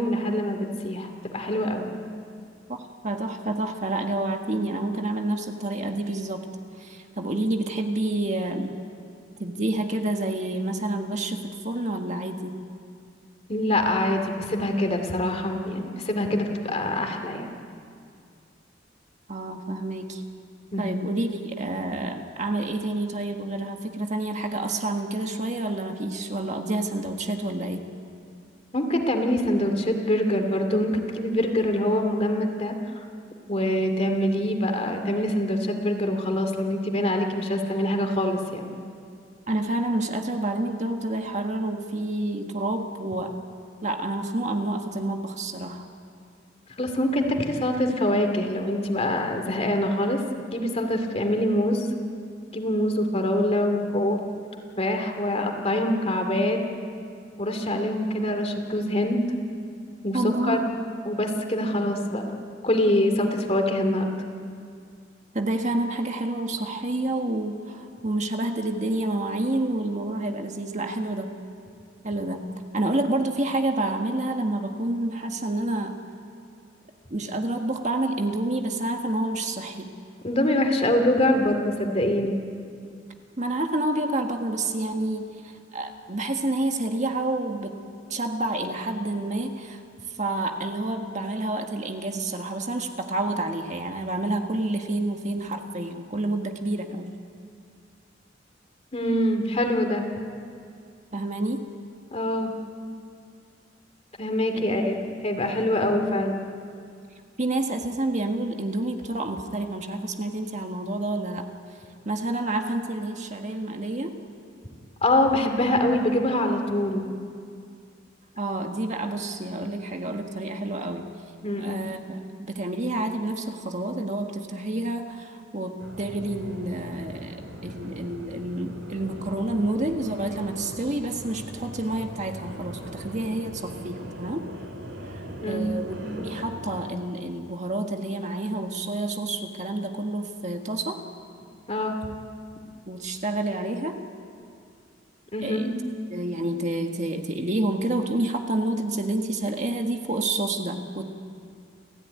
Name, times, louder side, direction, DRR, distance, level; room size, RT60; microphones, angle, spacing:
voice 1, 0.0-1.9 13.5-17.5 20.7-21.0 28.7-32.8 33.5-38.7 46.8-50.2 50.5-51.9 52.5-54.2 54.8-56.6 57.4-59.2 60.0-62.3 62.6-64.1 80.2-82.4 98.9-100.0 102.1-102.5 104.2-104.9 105.2-106.4 115.0-117.1 121.4-121.8 135.4-135.7 141.7-142.0 145.3-145.7, left 1 dB, 35° left, 5 dB, 2.6 m, -24 dB
voice 2, 3.0-6.4 6.8-8.8 9.4-12.5 19.3-20.2 20.8-27.8 39.5-43.4 43.8-45.8 60.1-60.7 65.3-71.3 72.0-76.0 77.1-79.9 83.4-87.8 88.1-89.8 90.2-97.2 101.1-101.6 104.5-104.8 107.4-111.5 112.0-114.1 118.4-121.1 121.6-127.4 127.6-134.4 135.0-141.0 142.9-144.0 145.4-145.7 146.1-151.0, right 2 dB, 40° right, 4 dB, 1.5 m, -29 dB
sound 1, 125.8-136.9, equal, 70° right, 2.9 m, -40 dB
29.5 x 15.0 x 9.5 m, 2.3 s
head